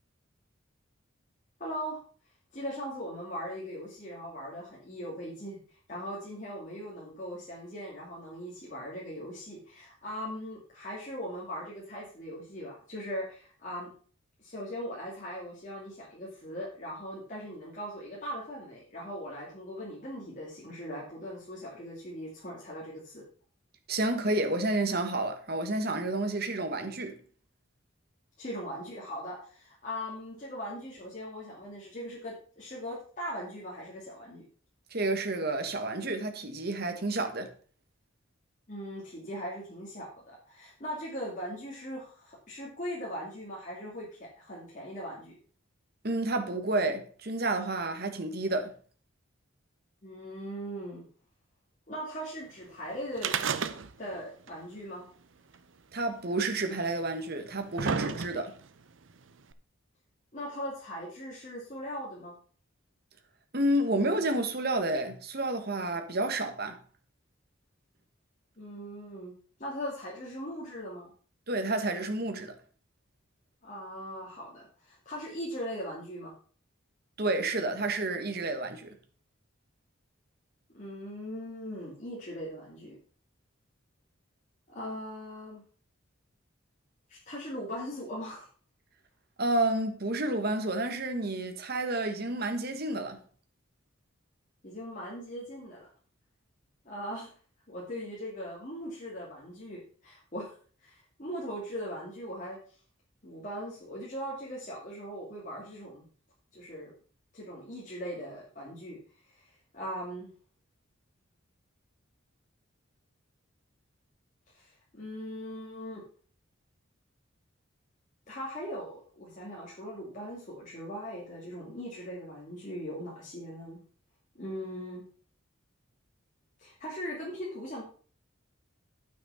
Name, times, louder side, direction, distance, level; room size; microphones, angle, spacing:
voice 1, 1.6-2.0 2.5-5.6 5.9-13.9 14.4-23.2 28.4-34.4 38.7-45.4 50.0-51.0 51.9-53.3 54.0-55.0 60.3-62.3 68.6-69.3 69.6-71.1 73.6-76.3 80.7-83.0 84.7-85.6 87.1-88.5 94.6-95.9 96.8-97.3 97.7-100.5 100.8-102.6 103.2-106.0 106.5-106.9 107.3-109.0 109.3-110.3 114.5-116.0 118.3-123.8 124.3-125.1 126.6-127.8, equal, 35° left, 2.4 m, -40 dB
voice 2, 23.9-27.2 34.9-37.5 46.0-48.7 55.9-58.5 63.5-66.8 71.5-72.6 77.2-78.9 89.4-93.2, right 2 dB, 50° right, 1.4 m, -30 dB
sound 1, 53.2-54.2 54.5-54.6 55.5-55.6 56.5-56.6 57.3-58.7 59.5-59.6, right 6 dB, 65° right, 0.7 m, -31 dB
9.3 x 6.2 x 5.6 m
head